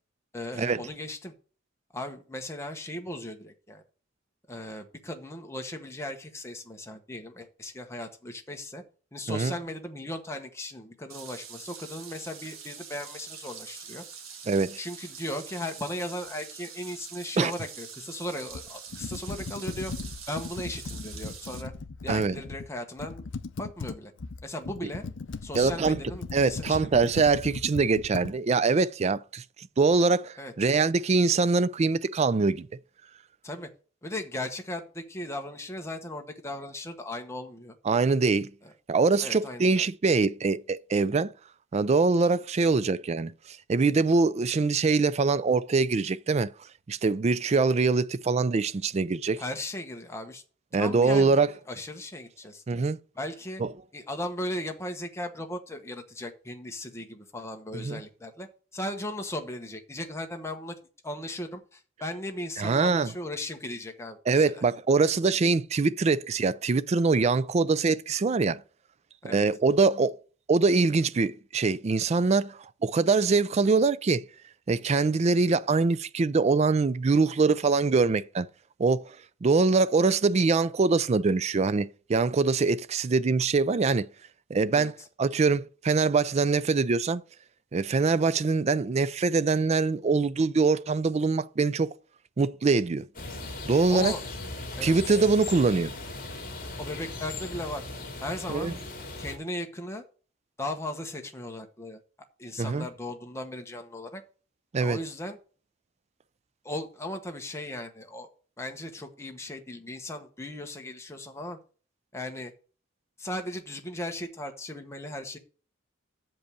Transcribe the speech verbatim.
Ee, Evet. onu geçtim. Abi mesela şeyi bozuyor direkt yani. Ee, bir kadının ulaşabileceği erkek sayısı mesela diyelim e- eskiden hayatında üç beş ise şimdi Hı hı. sosyal medyada milyon tane kişinin bir kadına ulaşması o kadının mesela bir, birini beğenmesini zorlaştırıyor. Evet. Çünkü diyor ki her, bana yazan erkeğin en iyisini şey olarak diyor. Kıstas olarak, kıstas olarak alıyor diyor. Ben buna eşitim diyor, diyor. Sonra Evet. diğerleri direkt hayatından bakmıyor bile. Mesela bu bile Ya da sosyal tam medyanın evet tam mesela tersi erkek için de geçerli. Ya evet ya t- doğal olarak evet. realdeki insanların kıymeti kalmıyor gibi. Tabii. Ve de gerçek hayattaki davranışları zaten oradaki davranışları da aynı olmuyor. Aynı değil. Evet, Ya orası evet çok aynı değil. değişik bir e- e- e- evren. Ha, doğal olarak şey olacak yani. E bir de bu şimdi şeyle falan ortaya girecek değil mi? İşte virtual reality falan da işin içine girecek. Her şey gir abi. E, Tam doğal yani olarak aşırı şeye gideceğiz. hı hı. Belki Do- e, adam böyle yapay zeka bir robot yaratacak kendi istediği gibi falan Hı böyle hı. özelliklerle. Sadece onunla sohbet edecek. Diyecek zaten ben bununla anlaşıyorum. Ben niye bir insanla Ha, anlaşmaya uğraşayım ki diyecek abi evet mesela bak yani. orası da şeyin Twitter etkisi ya. Twitter'ın o yankı odası etkisi var ya. E, Evet. o da o, o da ilginç bir şey. İnsanlar o kadar zevk alıyorlar ki e, kendileriyle aynı fikirde olan güruhları falan görmekten. O doğal olarak orası da bir yankı odasına dönüşüyor. Hani yankı odası etkisi dediğimiz şey var ya hani e, ben Evet. atıyorum Fenerbahçe'den nefret ediyorsam e, Fenerbahçe'den nefret edenlerin olduğu bir ortamda bulunmak beni çok mutlu ediyor. Doğal olarak O evet. Twitter'da bunu kullanıyor. O bebeklerde bile var. Her Evet. zaman kendine yakını daha fazla seçmeye odaklı. Hı hı. İnsanlar doğduğundan beri canlı olarak. O Evet. yüzden o, ama tabii şey yani o bence çok iyi bir şey değil. Bir insan büyüyorsa, gelişiyorsa falan yani sadece düzgünce her şeyi tartışabilmeli, her şey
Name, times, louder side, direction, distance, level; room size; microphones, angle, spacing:
voice 1, 0.3-1.3 1.9-3.8 4.5-8.8 9.1-14.0 14.8-19.9 20.3-21.7 22.0-23.2 23.6-24.1 24.4-25.0 25.4-26.9 30.4-30.7 33.4-33.7 34.0-37.7 39.2-39.8 49.4-50.4 50.7-51.4 51.7-52.6 53.1-53.6 53.9-60.8 61.0-64.6 69.2-69.4 84.7-85.1 93.9-94.2 94.7-95.0 96.8-97.8 98.2-98.8 99.2-100.0 100.6-102.0 102.4-104.2 104.8-105.4 106.6-108.3 108.6-111.6 112.1-112.5 113.2-115.4, left 1 dB, 15° left, 1.1 m, -37 dB
sound 1, 11.1-21.6, right 6 dB, 90° right, 1.6 m, -44 dB
voice 2, 14.5-14.8 17.4-17.5 22.1-22.4 25.5-26.0 26.3-32.7 37.9-38.5 38.9-41.3 41.7-46.5 46.9-49.4 50.7-51.5 52.7-53.0 53.6-53.7 57.7-58.0 62.6-63.1 64.3-68.6 69.2-70.2 70.5-74.2 74.7-78.5 78.8-84.1 84.5-84.9 85.2-87.2 87.7-91.9 92.4-93.1 93.7-94.1 94.8-95.9 98.5-98.7 102.6-102.9 104.7-105.0, right 4 dB, 30° right, 0.4 m, -24 dB
Computer keyboard, 18.5-22.7 23.0-28.3, left 3 dB, 60° left, 0.6 m, -38 dB
sound 2, 93.1-99.4, left 3 dB, 45° left, 2.1 m, -38 dB
7.4 x 5.3 x 6.7 m
head